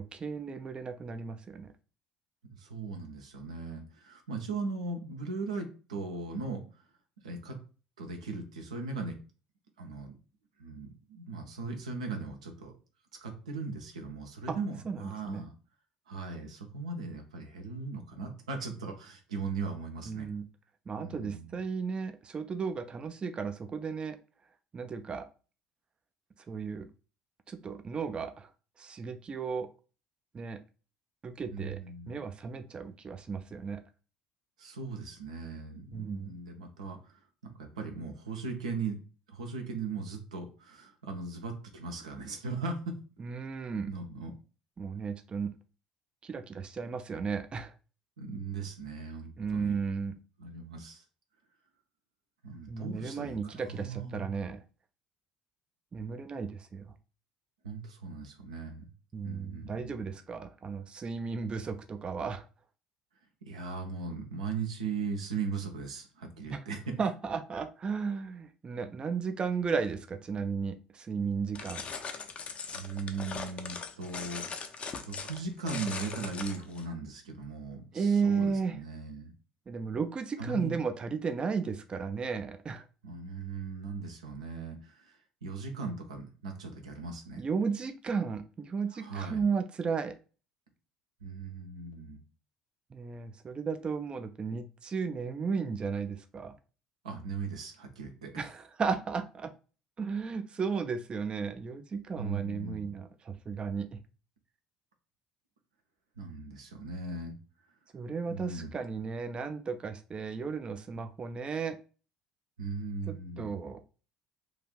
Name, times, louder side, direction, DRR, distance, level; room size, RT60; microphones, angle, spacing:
voice 1, 0.0-1.7 14.5-14.6 14.9-15.4 20.1-20.5 20.9-24.2 24.7-25.3 26.5-26.9 27.5-28.5 28.8-29.7 30.3-30.6 31.2-31.8 32.1-33.8 35.9-36.4 43.2-43.9 44.8-45.5 46.2-47.7 49.4-50.2 52.7-54.6 55.9-56.9 59.1-62.5 66.5-66.6 67.0-71.8 77.9-78.8 79.7-82.9 87.4-90.1 92.9-96.6 98.4-99.5 100.0-104.0 107.9-111.8 113.1-113.8, right 5 dB, 30° right, 9 dB, 0.3 m, -34 dB
voice 2, 2.6-6.8 7.2-7.6 8.0-9.2 9.8-10.2 10.6-12.7 13.2-15.5 16.1-20.3 21.0-21.6 31.5-32.2 34.6-37.1 37.6-39.0 39.3-42.9 43.9-44.3 48.2-49.8 50.4-51.0 52.4-54.3 57.6-58.8 59.2-60.1 63.4-66.9 72.7-74.4 75.0-79.3 80.4-80.8 83.0-87.4 88.9-89.4 91.2-92.2 97.0-98.3 102.2-102.9 106.2-107.4 108.3-108.7 112.6-113.6, right 4 dB, 80° right, 3 dB, 0.5 m, -38 dB
sound 1, 71.5-76.8, left 5 dB, 35° left, 0.4 m, -40 dB
3.2 x 2.4 x 2.2 m, 0.35 s
figure-of-eight pair, 55°, 3 cm